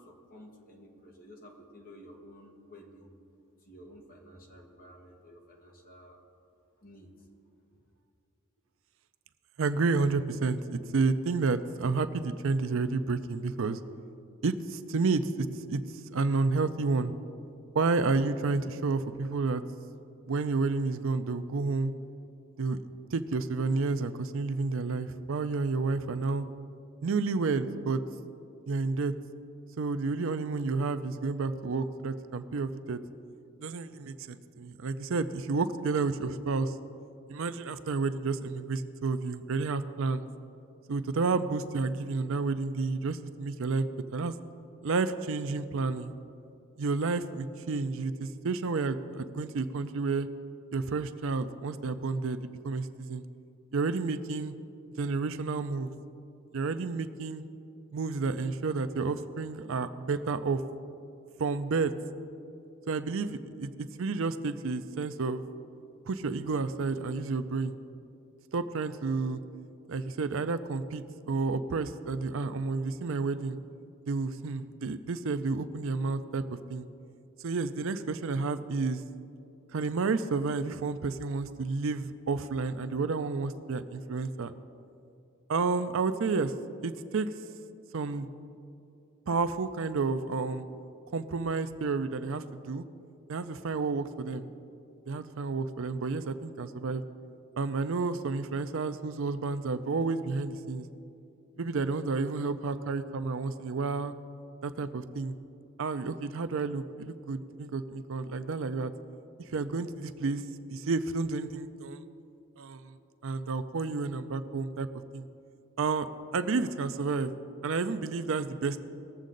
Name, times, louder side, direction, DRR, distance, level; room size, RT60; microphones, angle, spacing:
voice 1, 0.0-3.1 3.6-6.2 6.8-7.3, equal, 40° left, 0 dB, 1.6 m, -52 dB
voice 2, 9.6-13.8 14.4-15.8 16.1-17.1 17.7-19.6 20.3-21.9 22.6-22.8 23.1-26.5 27.0-28.0 28.7-29.1 29.8-33.0 33.6-36.7 37.3-40.3 40.9-44.3 44.8-46.1 46.8-50.3 50.7-53.2 53.7-54.5 55.0-55.9 56.5-57.4 57.9-60.6 61.4-61.9 62.9-65.4 66.1-67.7 68.5-69.4 69.9-73.6 74.1-76.4 76.7-76.9 77.4-79.0 79.7-84.5 85.5-86.5 86.8-87.3 87.9-88.3 89.3-90.6 91.1-92.8 93.3-94.5 95.1-97.0 97.6-100.8 101.6-104.1 104.6-105.3 105.8-108.9 109.5-110.4 110.7-112.0 112.6-112.9 113.2-114.9 115.1-115.3 115.8-116.1 116.3-117.3 117.6-118.9, right 4 dB, 65° right, 11 dB, 0.5 m, -30 dB
20.0 x 7.4 x 3.9 m, 2.6 s
head